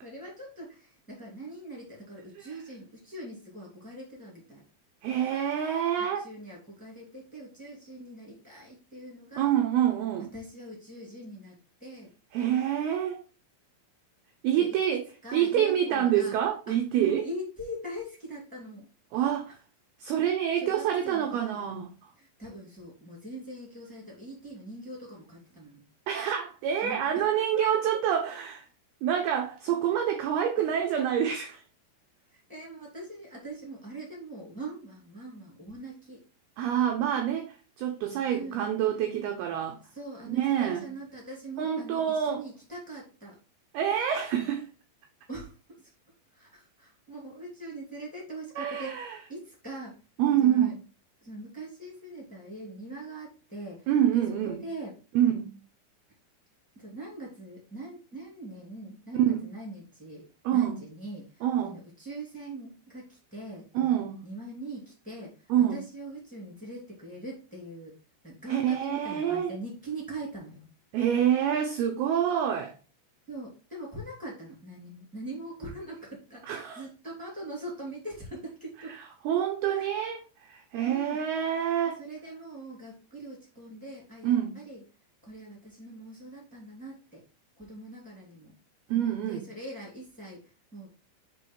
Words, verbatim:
あれはちょっとだから何になりたい、だから宇宙人、宇宙にすごい憧れてたみたい。へえ。宇宙に憧れてて宇宙人になりたいっていうのが、うんうんうん、私は宇宙人になって。へえ。イーティー イーティー 見たんですか？ イーティー イーティー 大好きだったの。あ、それに影響されたのかな。多分そう、もう全然影響された。 イーティー の人形とかも買ってたもん。えー、あの人形ちょっとなんかそこまで可愛くないじゃないですか。えー、もう私私もあれでもワンワンワンワン大泣き。ああ、まあね、ちょっと最後感動的だから。そう、あのね、私も本当一緒に行きたかった。えー、もう宇宙に連れてってほしかったで、いつか、うんうん、その昔住んでた家に庭があって、うんうんうん、そこで、うん、何月何何年何月何日、うん、何時に、うん、宇宙船が来て、うん、庭に来て、うん、私を宇宙に連れてくれるっていう願望みたいな感じで日記に書いたのよ。えー、すごい。そうでも来なかったの。何も何も起こらなかった。ずっと窓の外見てたんだけど。本当に？えー、それでもうがっくり落ち込んで、あ、やっぱりこれは私の妄想だったんだなって子供ながらにも。うんうん、でそれ以来一切もう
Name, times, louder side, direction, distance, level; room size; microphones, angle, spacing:
voice 1, 0.0-4.6 6.0-9.5 10.2-12.1 14.6-16.4 16.7-18.9 19.5-19.6 20.5-21.4 22.2-25.8 26.8-27.6 30.6-31.0 32.3-36.2 38.3-38.6 39.9-43.4 45.3-45.9 46.3-50.0 50.4-50.7 51.2-53.9 54.1-55.0 56.7-68.0 68.2-70.7 73.3-78.9 79.7-79.9 80.8-81.2 81.9-84.8 85.2-87.2 87.6-88.5 88.9-90.9, right 1 dB, 5° left, 0.9 m, -42 dB
voice 2, 5.0-6.3 9.4-10.3 12.3-13.2 14.4-15.0 15.3-17.2 19.1-19.5 20.0-21.9 26.1-28.7 29.0-31.6 36.6-39.8 40.2-40.9 41.6-42.4 43.7-44.7 48.6-49.1 50.2-50.7 53.9-54.6 55.2-55.6 59.2-59.5 60.5-60.8 61.4-61.8 63.8-64.2 65.5-65.8 68.5-69.6 70.9-72.8 76.5-76.8 78.9-79.0 79.3-82.0 84.2-84.6 88.9-89.4, right 10 dB, 85° right, 2.2 m, -27 dB
7.4 x 3.5 x 4.5 m
omnidirectional pair, 5.5 m